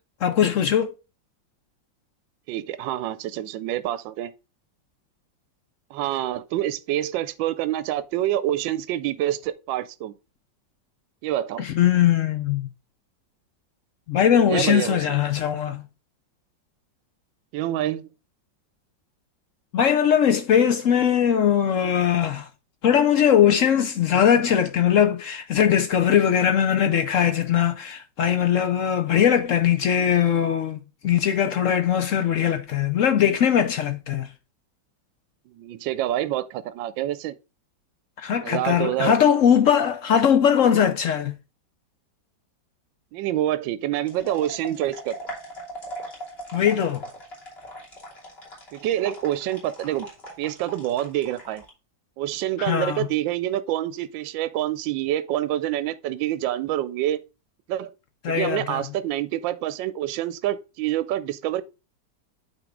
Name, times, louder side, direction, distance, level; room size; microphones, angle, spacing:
voice 1, 0.2-0.9 11.6-12.7 14.1-15.8 19.7-22.5 22.8-30.8 31.0-34.3 38.2-41.3 46.5-47.0 52.6-53.1 58.2-58.8, left 9 dB, 70° left, 0.7 m, -20 dB
voice 2, 2.5-4.3 5.9-10.1 11.2-11.6 14.5-15.2 17.5-18.0 35.5-37.4 38.4-39.2 43.1-45.3 48.7-50.1 50.4-51.6 52.2-57.2 57.7-57.9 58.3-61.6, right 13 dB, 80° right, 1.3 m, -27 dB
sound 1, 44.0-51.7, equal, 30° left, 2.9 m, -40 dB
8.9 x 3.7 x 3.6 m
omnidirectional pair, 2.1 m